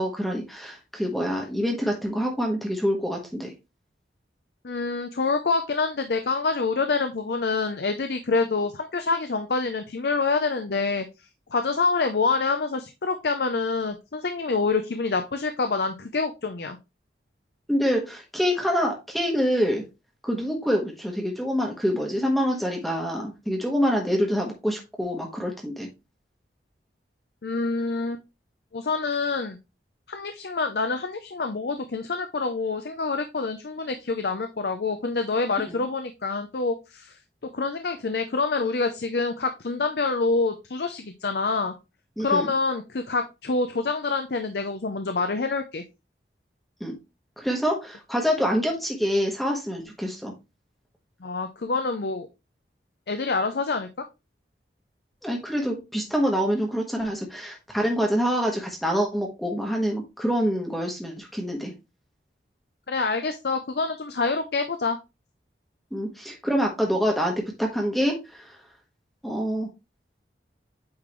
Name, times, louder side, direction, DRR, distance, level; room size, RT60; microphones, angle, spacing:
voice 1, 0.0-3.5 17.7-19.8 20.2-25.9 42.2-42.5 46.8-46.9 47.4-50.3 55.2-61.7 65.9-68.5 69.2-69.7, equal, ahead, 0 dB, 1.4 m, -26 dB
voice 2, 4.6-11.1 11.5-16.8 27.4-28.2 28.7-29.6 30.1-37.2 37.5-41.7 42.2-45.8 51.2-52.3 53.1-53.9 62.9-65.0, left 4 dB, 70° left, 8 dB, 0.6 m, -26 dB
8.6 x 3.9 x 3.1 m, 0.26 s
head